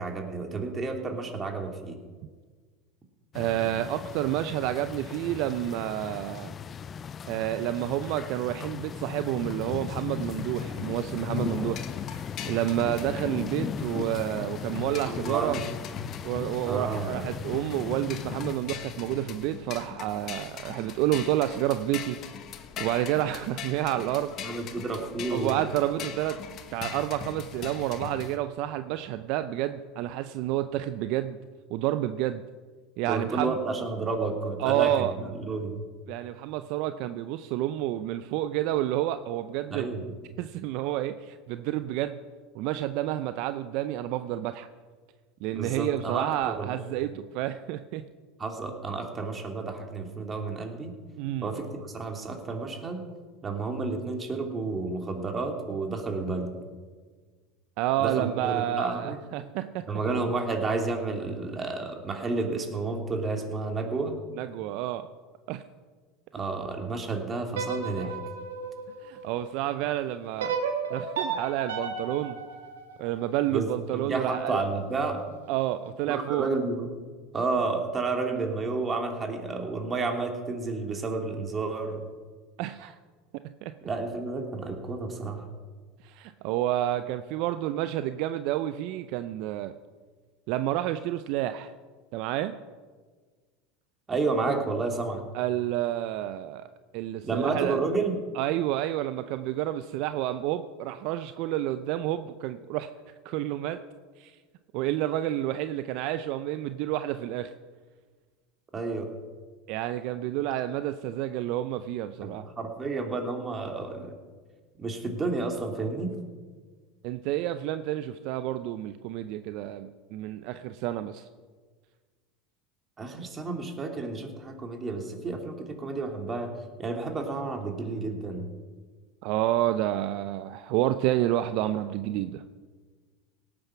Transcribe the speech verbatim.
عجبني. طب انت ايه اكتر مشهد عجبك فيه؟ آه، اكتر مشهد عجبني فيه لما آه، لما هم كانوا رايحين بيت صاحبهم اللي هو محمد ممدوح، ممثل محمد ممدوح، لما دخل البيت و... وكان مولع سيجاره، اه وراحت ام والده محمد ممدوح كانت موجوده في البيت، فراح آه، راحت بتقول له بتولع سيجاره في بيتي، وبعد كده راح مرميها على الارض قعدت تضرب فيه و... وقعد ضربته ثلاث اربع خمس اقلام ورا بعض كده. وبصراحه المشهد ده بجد انا حاسس ان هو اتاخد بجد وضرب بجد يعني قلت له وقت محمد. عشان اضربك وبتاع، لا كان اه قالوا يعني محمد ثروت كان بيبص لامه من فوق كده، واللي هو هو بجد ايوه. تحس ان هو ايه بيتضرب بجد. والمشهد ده مهما تعاد قدامي انا بفضل بضحك، لان هي بالظبط. انا بصراحه اكتر هزقته فاهم. حصل انا اكتر مشهد ده ضحكني في الفيلم ده من قلبي. هو في امم كتير بصراحه، بس اكتر مشهد لما هما الاتنين شربوا مخدرات ودخلوا البلد. اه دخلوا لما البلد بتاعهم، لما جالهم واحد عايز يعمل آه، محل باسم مامته اللي هي اسمها نجوى. نجوى اه. اه المشهد ده فصلني ضحك. هو بصراحه فعلا لما لما حلق البنطلون، لما بلوا بس البنطلون جه حطه وراح، على البتاع، اه وطلع راح الراجل فوق. بال- اه طلع الراجل بالمايوه وعمل حريقه والميه عماله تنزل بسبب الانذار. لا الفيلم ده كان ايقونه بصراحه. هو كان في برضه المشهد الجامد قوي فيه، كان آه، لما راحوا يشتروا سلاح. انت معايا؟ ايوه معاك والله سامعك. ال آه، لما السلاح قتلوا ده. الراجل. ايوه ايوه، لما كان بيجرب السلاح وقام هوب راح رشش كل اللي قدامه، هوب كان راح كله مات، والا الراجل الوحيد اللي كان عايش، وقام ايه مديله واحده في الاخر. ايوه يعني كان بيدل على مدى السذاجه اللي هم فيها بصراحه. حرفيا بقى ان هم مش في الدنيا اصلا، فاهمني. انت ايه افلام تاني شفتها برضو من الكوميديا كده من اخر سنه مثلا؟ اخر سنه مش فاكر اني شفت حاجه كوميديا، بس في افلام كتير كوميديا بحبها. يعني بحب افلام عمرو عبد الجليل جدا. اه ده حوار تاني لوحده عمرو عبد الجليل ده.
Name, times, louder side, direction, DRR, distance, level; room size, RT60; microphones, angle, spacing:
voice 1, 0.0-2.0 15.1-15.6 16.7-17.2 24.4-25.6 33.1-35.8 39.7-40.1 45.5-46.7 47.1-47.2 48.4-50.9 51.4-53.1 53.4-56.5 58.0-59.2 59.9-64.2 66.3-68.2 73.5-75.2 76.0-76.9 77.3-82.0 83.8-85.5 94.1-95.2 97.2-98.2 108.7-109.1 112.2-114.2 114.8-116.1 123.0-126.5 126.8-128.5, right 3 dB, 25° right, 3 dB, 2.9 m, -31 dB
sound 1, 3.3-18.6, left 7 dB, 30° left, 0.4 m, -37 dB
voice 2, 3.3-6.5 7.3-11.8 12.1-15.6 16.2-22.2 22.8-24.4 25.3-26.4 26.7-31.4 31.7-32.4 33.0-33.6 34.6-35.1 36.1-39.9 40.4-42.2 42.5-44.7 45.4-48.1 51.2-51.5 57.8-59.8 64.4-65.0 65.5-65.6 69.0-70.5 70.9-72.4 73.0-74.6 75.5-76.5 82.6-83.0 83.3-83.7 86.0-89.7 90.5-91.7 92.1-92.5 95.3-96.7 96.9-97.8 98.3-102.9 103.2-103.8 104.2-104.3 104.7-107.5 109.7-112.4 117.0-121.3 129.2-132.4, right 13 dB, 60° right, 11 dB, 0.6 m, -29 dB
sound 2, 10.2-28.4, left 7 dB, 50° left, 1.5 m, -40 dB
sound 3, 67.5-69.7 70.4-73.5, right 5 dB, 85° right, 2.0 m, -34 dB
18.0 x 8.7 x 5.9 m, 1.5 s
hypercardioid pair, 90°, 0 cm